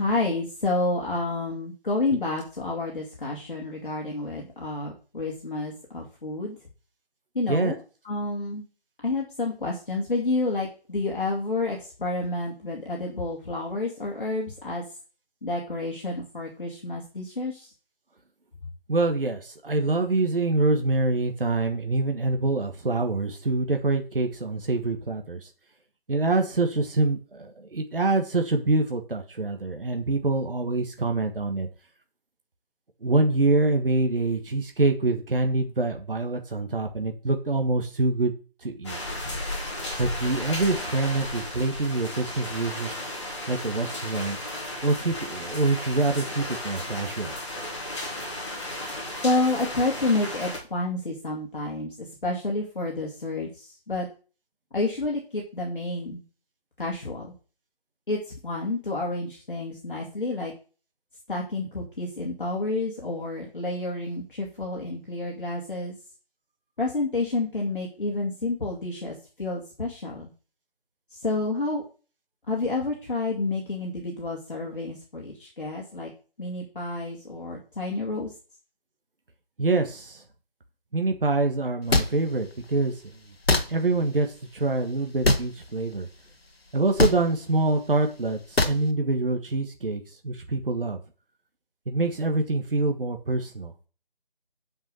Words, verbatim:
Hi. So, um, going back to our discussion regarding with uh Christmas uh, food, you know, Yes, um, I have some questions with you. Like, do you ever experiment with edible flowers or herbs as decoration for Christmas dishes? well, yes. I love using rosemary, thyme, and even edible uh, flowers to decorate cakes on savory platters. It adds such a sim- uh, it adds such a beautiful touch, rather, and people always comment on it. One year, I made a cheesecake with candied vi- violets on top, and it looked almost too good to eat. Have you ever experimented with plating your Christmas dishes like a restaurant, or keep, or would you rather keep it more casual? Well, I try to make it fancy sometimes, especially for desserts, but I usually keep the main casual. It's fun to arrange things nicely, like stacking cookies in towers or layering trifle in clear glasses. Presentation can make even simple dishes feel special. So, how have you ever tried making individual servings for each guest, like mini pies or tiny roasts? Yes, mini pies are my favorite because everyone gets to try a little bit of each flavor. I've also done small tartlets and individual cheesecakes, which people love. It makes everything feel more personal.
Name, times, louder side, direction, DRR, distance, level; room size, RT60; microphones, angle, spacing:
voice 1, 0.0-6.6 7.3-7.8 8.0-8.7 9.0-14.8 15.4-17.7 49.2-54.1 54.7-56.2 56.8-57.3 58.1-60.5 61.3-66.0 66.8-70.3 71.1-71.8 72.5-76.1 76.4-78.3, left 2 dB, 55° left, -1 dB, 2.6 m, -29 dB
voice 2, 18.9-25.5 26.1-31.7 33.0-38.3 38.6-39.0 40.0-42.9 43.5-44.4 44.8-47.3 79.6-80.2 80.9-83.0 83.7-84.3 84.5-86.1 86.7-91.0 91.9-93.7, right 2 dB, 60° right, 5 dB, 1.5 m, -25 dB
rain on awning, 38.8-50.6, left 1 dB, 30° left, 3.1 m, -34 dB
sound 1, 81.9-82.1 83.5-83.6 85.2-85.4 87.0-87.2 88.6-88.8, left 2 dB, 70° left, 1.6 m, -20 dB
7.9 x 5.4 x 6.8 m, 0.37 s
figure-of-eight pair, 170°, 31 cm